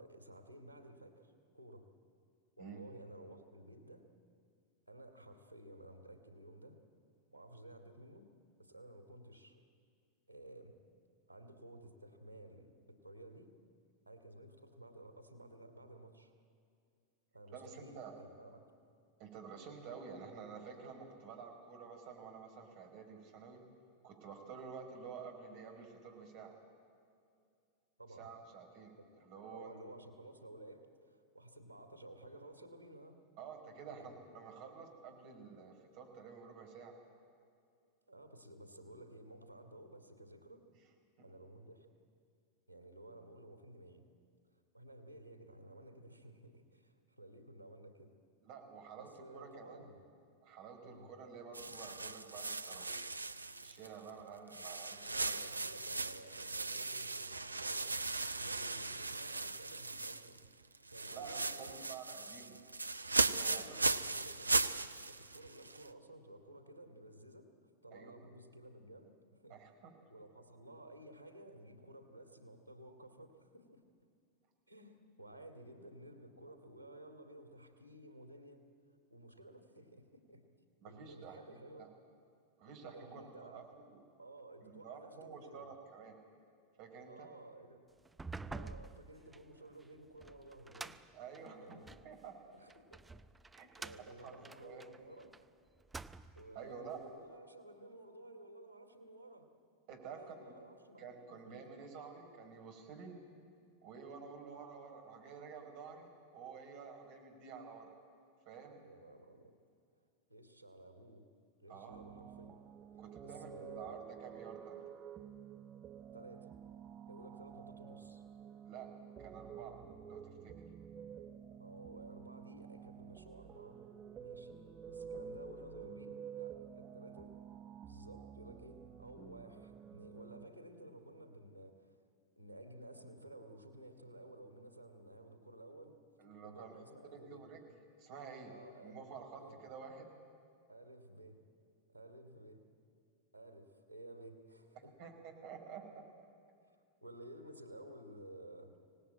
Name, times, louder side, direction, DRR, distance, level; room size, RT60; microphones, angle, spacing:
voice 1, 0.0-1.8 2.6-4.0 4.9-6.8 7.3-8.2 8.6-9.6 10.3-10.7 11.3-13.5 14.1-16.3 17.3-18.7 28.0-28.3 29.3-33.2 33.9-34.2 34.6-34.7 38.1-40.6 41.2-41.9 42.7-44.0 44.7-48.1 49.0-50.0 50.8-51.1 55.1-58.0 58.3-60.4 60.9-61.8 63.5-64.7 65.1-67.5 67.8-69.6 70.1-73.8 74.7-78.6 79.1-80.4 80.8-81.9 82.6-83.6 84.2-85.7 87.1-87.8 88.5-91.0 91.6-91.9 92.5-93.0 93.8-95.3 96.4-99.5 100.1-101.5 108.8-109.5 110.3-111.3 111.6-112.6 112.9-114.0 116.1-116.5 117.1-118.2 120.9-121.3 121.6-123.8 124.2-124.5 124.8-127.3 127.9-131.9 132.4-136.0 136.4-137.4 138.5-139.1 139.4-139.6 140.7-141.4 141.9-142.6 143.3-145.1 147.0-148.7, right 1 dB, 85° left, 5 dB, 2.2 m, -54 dB
voice 2, 17.5-18.1 19.2-23.6 24.0-26.5 28.2-29.7 33.4-37.0 48.4-49.8 50.4-53.0 53.6-55.3 61.1-62.6 63.1-63.9 67.9-68.1 69.5-69.9 80.8-81.9 82.6-84.0 84.6-86.2 86.8-87.3 91.1-92.4 93.5-93.7 94.0-94.3 94.6-94.9 96.5-97.0 99.9-100.4 101.0-103.2 103.8-107.9 108.4-108.8 111.7-112.0 113.0-114.8 118.7-118.9 119.2-119.8 120.1-120.5 136.2-136.7 137.1-137.6 138.0-138.5 138.8-140.1 145.0-146.2, right 6 dB, 45° right, 2 dB, 4.8 m, -50 dB
sound 1, 51.5-54.1 54.5-60.5 60.7-65.9, right 3 dB, 80° right, 0.6 m, -38 dB
sound 2, 88.0-92.1 92.7-95.4 95.8-96.5, right 3 dB, 10° right, 0.6 m, -49 dB
sound 3, 111.9-130.5, right 8 dB, 25° right, 1.0 m, -51 dB
25.0 x 18.0 x 9.0 m, 2.4 s
figure-of-eight pair, 90°, 0 cm